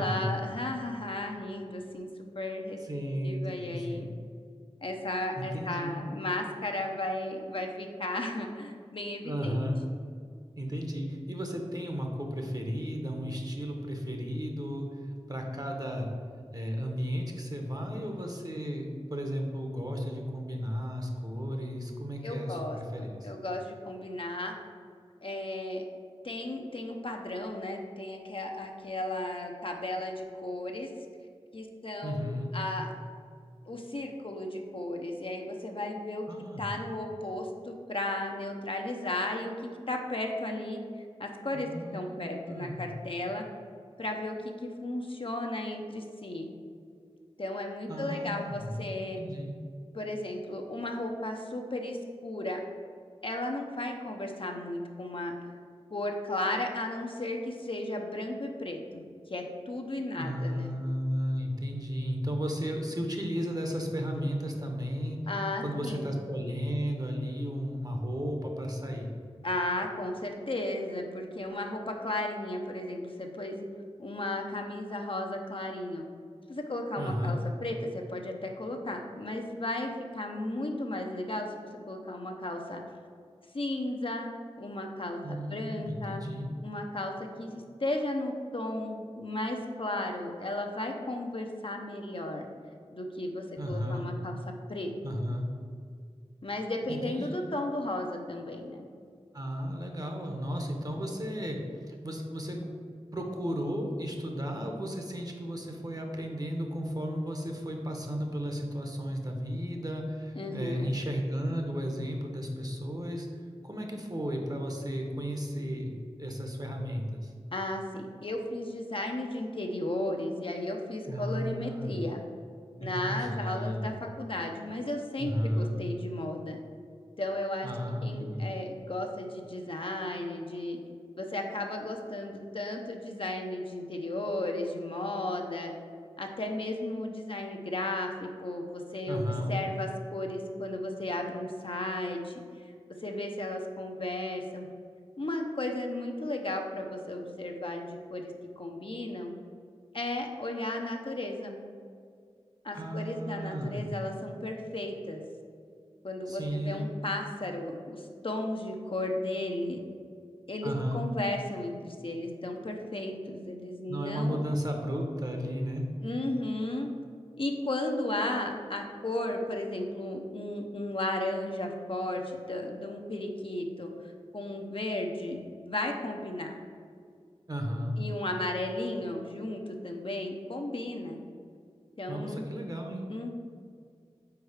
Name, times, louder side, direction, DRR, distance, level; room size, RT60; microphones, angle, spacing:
voice 1, 0.0-2.1 2.3-2.8 3.2-4.1 4.8-9.6 22.2-24.6 25.2-25.8 26.2-30.9 31.5-32.3 32.5-32.9 33.7-36.3 36.6-39.5 39.9-40.8 41.2-43.5 44.0-46.5 47.4-49.2 49.9-52.6 53.2-55.3 55.9-60.7 65.3-66.1 69.4-73.6 74.0-76.0 76.5-82.8 83.5-84.3 84.6-86.2 86.6-92.5 92.9-94.4 94.7-94.9 96.4-98.9 110.4-110.9 117.5-122.2 122.8-126.6 127.2-127.7 128.0-130.8 131.2-135.7 136.2-142.7 143.0-144.7 145.2-149.3 149.9-151.6 152.6-155.2 156.0-159.8 160.5-164.4 166.0-166.9 167.4-173.9 174.3-176.6 178.0-181.2 182.0-182.4 183.1-183.4, left 1 dB, 55° left, 3 dB, 0.7 m, -34 dB
voice 2, 2.8-4.1 5.4-6.0 9.2-9.8 10.6-16.1 16.5-23.3 32.0-32.5 36.3-36.7 41.5-42.8 47.9-48.8 49.2-49.5 60.2-65.2 65.6-69.1 77.0-77.4 85.2-86.5 93.6-94.1 95.0-95.5 96.9-97.5 99.3-101.6 101.9-102.7 103.1-113.3 113.6-117.3 121.0-122.0 122.8-123.9 125.2-125.8 127.6-128.5 139.1-139.5 152.7-153.9 156.3-156.8 160.6-161.0 163.9-165.8 177.5-178.0 182.1-183.0, equal, 35° right, 2 dB, 0.9 m, -34 dB
4.7 x 4.5 x 4.9 m, 2.1 s
wide cardioid pair, 50°, 11 cm